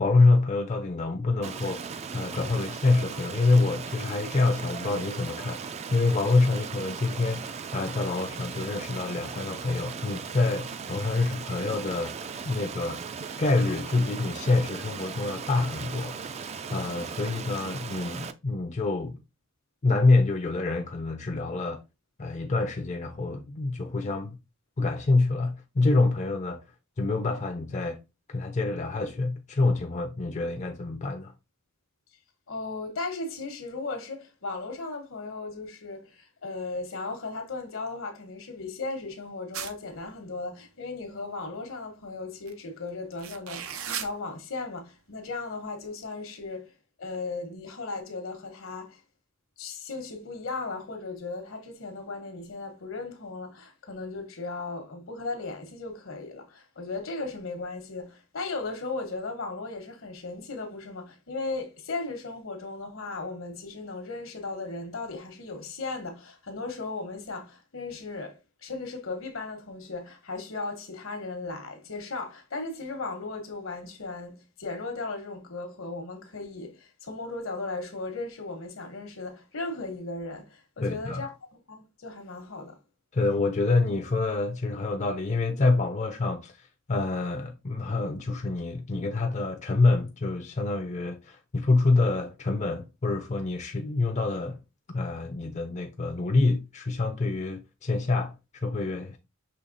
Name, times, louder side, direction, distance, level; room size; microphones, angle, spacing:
voice 1, 0.0-1.8 2.1-12.1 12.4-13.0 13.4-16.2 16.7-19.2 19.8-21.8 22.2-24.4 24.8-26.6 27.0-28.0 28.3-31.3 80.8-81.3 83.1-94.6 94.9-99.2, left 3 dB, 35° left, 0.5 m, -26 dB
Stream, 1.4-18.3, right 6 dB, 30° right, 0.3 m, -38 dB
voice 2, 32.5-46.7 47.0-49.0 49.6-82.7, left 3 dB, 75° left, 1.1 m, -36 dB
sound 1, 39.5-40.1 42.5-42.6 43.1-44.1, right 8 dB, 85° right, 0.6 m, -35 dB
5.6 x 3.1 x 2.6 m
head